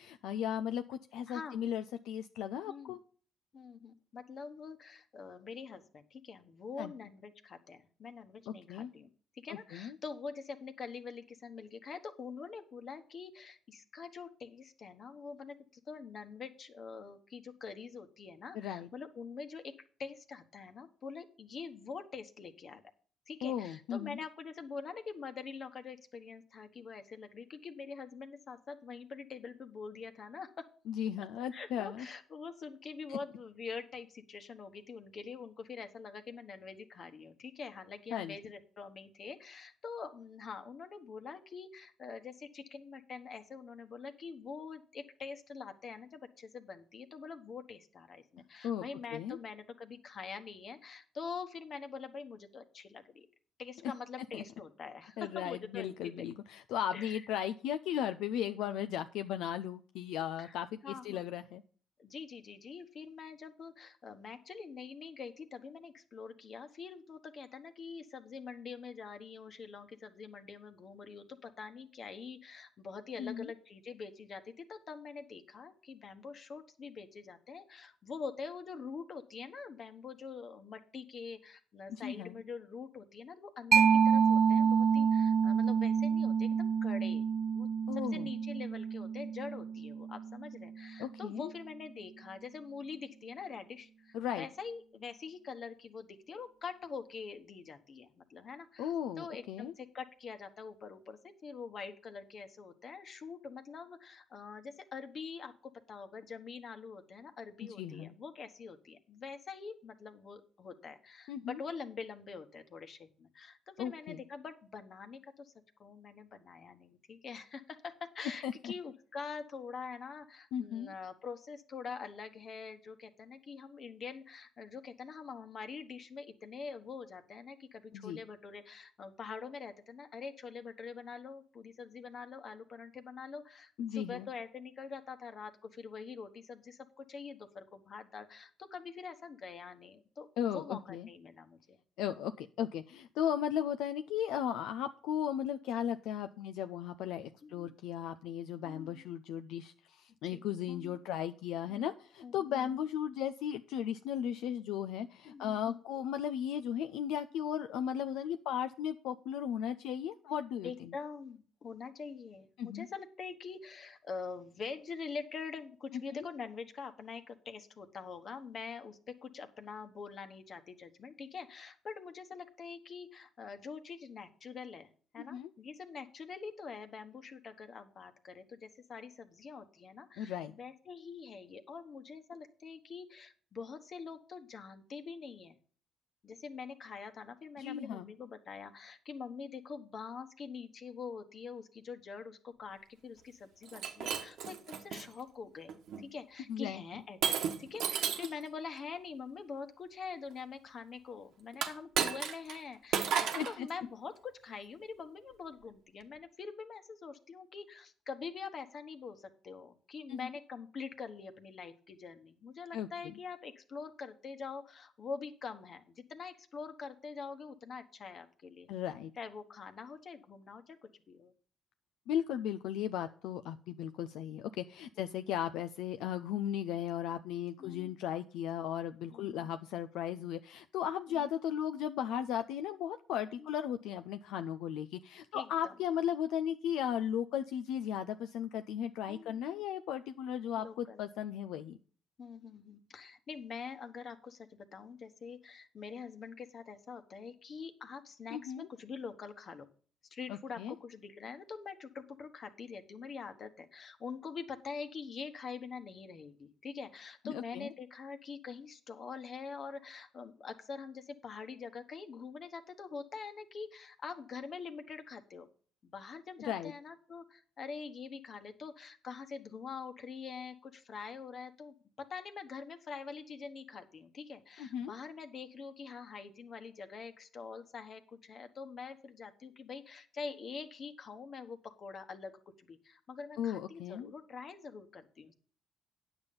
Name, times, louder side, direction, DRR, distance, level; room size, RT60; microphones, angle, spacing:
voice 1, 0.0-3.0 6.8-6.9 8.5-8.9 9.5-10.0 18.5-18.9 23.4-24.2 30.9-32.1 33.1-33.2 38.1-38.3 48.6-48.9 49.1-49.4 54.3-54.4 55.2-61.6 73.2-73.5 81.9-82.4 87.9-88.3 91.0-91.5 94.1-94.4 98.8-99.7 107.8-108.1 111.3-111.6 113.8-114.2 118.4-118.7 120.5-120.9 127.9-128.2 133.8-134.3 140.4-141.1 142.0-160.9 162.6-162.9 166.1-166.2 175.2-175.5 180.2-180.5 187.6-188.1 196.5-196.8 203.4-203.7 210.1-210.2 212.7-212.9 218.7-219.1 222.1-241.8 248.3-248.7 250.3-250.7 257.3-257.7 266.4-266.7 274.6-274.9 283.4-284.1, left 10 dB, 85° left, 9 dB, 0.4 m, -36 dB
voice 2, 1.3-1.6 2.7-3.0 3.5-15.6 15.9-22.8 23.3-30.7 31.5-53.3 53.6-56.3 56.9-57.2 60.4-60.5 60.8-61.2 62.0-87.2 87.5-115.5 115.8-141.8 147.4-147.7 148.6-149.0 150.3-151.0 151.7-151.8 152.2-152.8 155.3-155.8 160.6-185.6 186.2-218.7 219.2-221.3 227.6-227.9 229.1-229.5 231.1-231.3 233.4-233.7 235.3-235.7 239.1-239.6 240.6-241.0 242.2-249.7 250.1-265.5 265.8-285.3, left 5 dB, 55° left, 8 dB, 1.3 m, -45 dB
Mallet percussion, 83.7-91.0, right 7 dB, 55° right, 0.4 m, -28 dB
Shatter, 193.7-195.0 195.7-196.0 197.2-198.4 201.5-202.6 202.9-203.6, right 7 dB, 80° right, 1.1 m, -33 dB
9.6 x 6.9 x 5.5 m, 0.42 s
cardioid pair, 75°, 0 cm